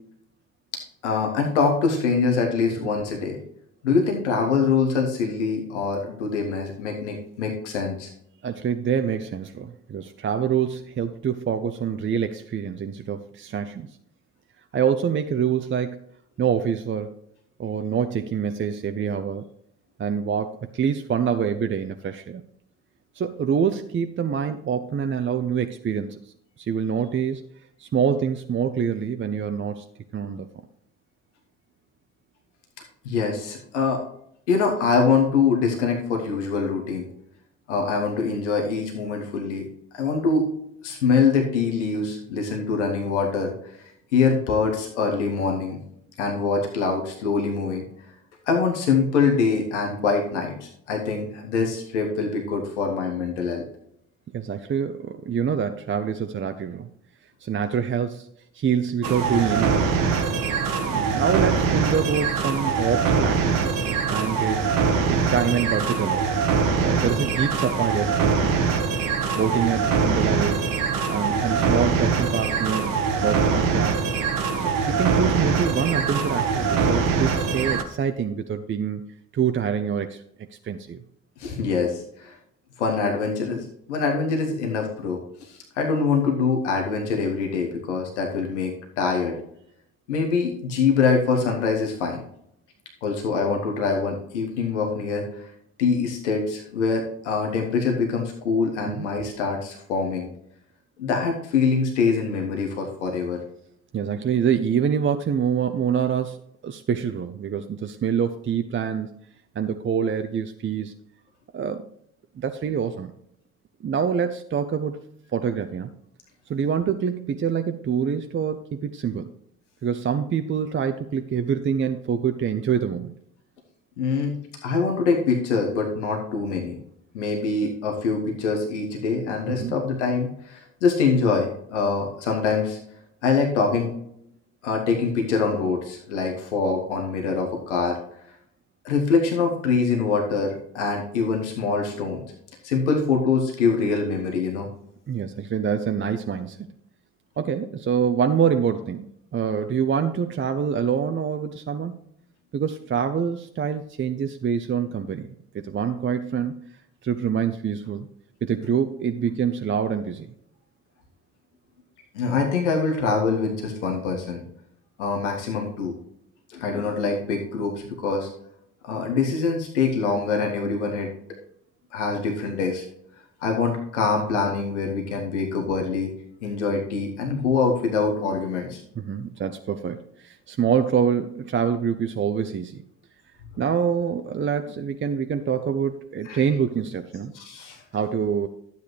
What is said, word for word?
Uh, and talk to strangers at least once a day. Do you think travel rules are silly or do they ma- make, make, make sense? Actually, they make sense, bro. Because travel rules help to focus on real experience instead of distractions. I also make rules like no office work or no checking messages every hour and walk at least one hour every day in a fresh air. So rules keep the mind open and allow new experiences. So you will notice small things more clearly when you are not sticking on the phone. Yes. Uh, you know, I want to disconnect for usual routine. Uh, I want to enjoy each moment fully. I want to smell the tea leaves, listen to running water, hear birds early morning, and watch clouds slowly moving. I want simple day and quiet nights. I think this trip will be good for my mental health. Yes, actually, uh, you know that travel is a therapy, bro. So natural health heals without doing any work. Now let's think about some optional activities and uh, time and budget alone. Uh, there is a beach safari at Karachi, boating at Wonderla Lake, um, and small trekking paths near Bogota Camp. So you can choose maybe one adventure activity so it will stay exciting without being too tiring or ex- expensive. Yes, one adventurous. One adventure is enough, bro. I don't want to do adventure every day because that will make tired. Maybe jeep ride for sunrise is fine. Also, I want to try one evening walk near tea estates where uh, temperature becomes cool and mist starts forming. That feeling stays in memory for forever. Yes, actually, the evening walks in Mo- Munnar are s- special, bro, because the smell of tea plants and the cold air gives peace. Uh, that's really awesome. Now let's talk about photography. Huh? So, do you want to click picture like a tourist or keep it simple? Because some people try to click everything and forget to enjoy the moment. Mm, I want to take pictures, but not too many. Maybe a few pictures each day, and rest of the time, just enjoy. Uh, sometimes I like talking, uh, taking picture on roads, like fog on mirror of a car, reflection of trees in water, and even small stones. Simple photos give real memory, you know. Yes, actually, that's a nice mindset. Okay, so one more important thing. Uh, do you want to travel alone or with someone? Because travel style changes based on company. With one quiet friend, trip remains peaceful. With a group, it becomes loud and busy. I think I will travel with just one person, uh, maximum two. I do not like big groups because uh, decisions take longer and everyone it has different tastes. I want calm planning where we can wake up early, enjoy tea, and go out without arguments. Mhm, that's perfect. Small travel travel group is always easy. Now let's we can we can talk about uh, train booking steps. You know how to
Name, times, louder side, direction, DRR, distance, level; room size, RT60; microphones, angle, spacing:
voice 1, 1.0-3.4 3.8-8.1 33.0-34.0 34.5-37.1 37.7-39.7 39.9-40.5 40.8-43.5 44.1-45.8 46.2-47.8 48.5-53.6 81.4-82.3 82.8-89.3 90.1-92.2 93.0-95.5 95.8-100.3 101.0-103.4 124.0-124.3 124.6-126.8 127.1-132.8 133.2-133.9 134.6-138.0 138.8-142.2 142.6-144.7 162.1-164.4 165.0-165.9 166.5-168.3 168.8-171.1 171.9-172.8 173.4-176.1 176.4-178.8 186.3-186.4 187.3-187.8, left 5 dB, 85° left, 2 dB, 1.1 m, -24 dB
voice 2, 8.4-13.9 14.7-16.0 16.4-17.2 17.6-19.5 20.0-22.4 23.2-27.5 27.8-29.9 30.1-30.5 54.3-56.9 57.4-58.3 58.5-59.9 60.8-64.6 65.1-66.3 66.8-68.7 69.3-70.7 71.1-74.0 74.6-80.2 80.6-81.0 98.9-99.1 103.9-109.2 109.6-111.0 111.5-111.9 112.4-113.1 113.8-115.0 115.3-115.9 116.5-119.3 119.8-123.1 129.5-129.8 145.1-146.7 147.4-149.1 149.3-152.0 152.5-155.3 155.5-156.6 157.0-158.1 158.4-160.3 179.0-182.8 183.6-187.3 187.9-188.5, right 7 dB, 35° right, 8 dB, 0.6 m, -25 dB
sound 1, 59.0-77.8, right 5 dB, 65° right, 1.1 m, -23 dB
12.0 x 8.1 x 3.1 m, 0.73 s
hypercardioid pair, 45°, 35 cm